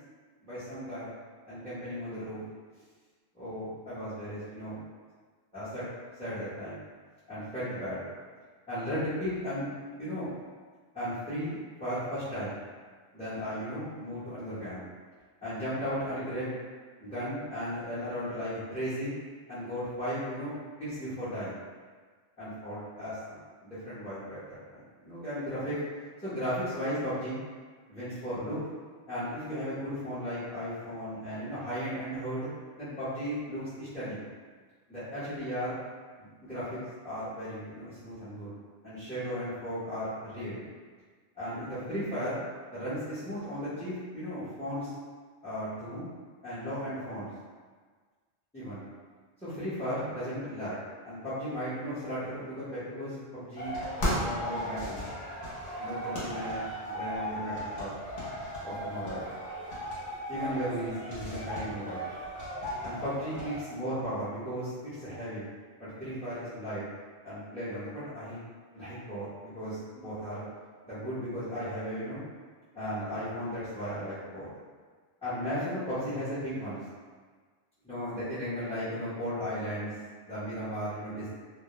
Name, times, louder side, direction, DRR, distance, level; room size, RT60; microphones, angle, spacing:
voice 1, 0.4-1.1 1.5-2.4 3.3-4.8 5.5-5.8 6.2-6.8 7.3-8.0 8.7-9.7 10.0-10.3 10.9-12.6 13.1-14.8 15.4-16.5 17.0-19.1 19.5-20.5 20.8-21.6 22.4-25.8 26.2-27.4 27.9-28.6 29.1-32.5 32.8-34.2 34.9-35.8 36.4-36.8 37.0-38.5 38.8-40.6 41.4-42.4 42.7-44.9 45.4-46.1 46.4-47.3 48.5-48.8 49.4-50.8 51.0-55.0 55.8-57.9 58.6-59.3 60.3-62.0 62.8-64.7 65.0-65.5 65.8-66.9 67.2-68.4 68.7-70.4 70.8-72.2 72.7-74.5 75.2-76.8 77.8-79.9 80.2-81.3, equal, 5° left, -16 dB, 0.7 m, -35 dB
sound 1, 53.6-63.6, equal, 45° left, 0.7 m, -36 dB
2.3 x 2.0 x 2.9 m, 1.5 s
omnidirectional pair, 1.1 m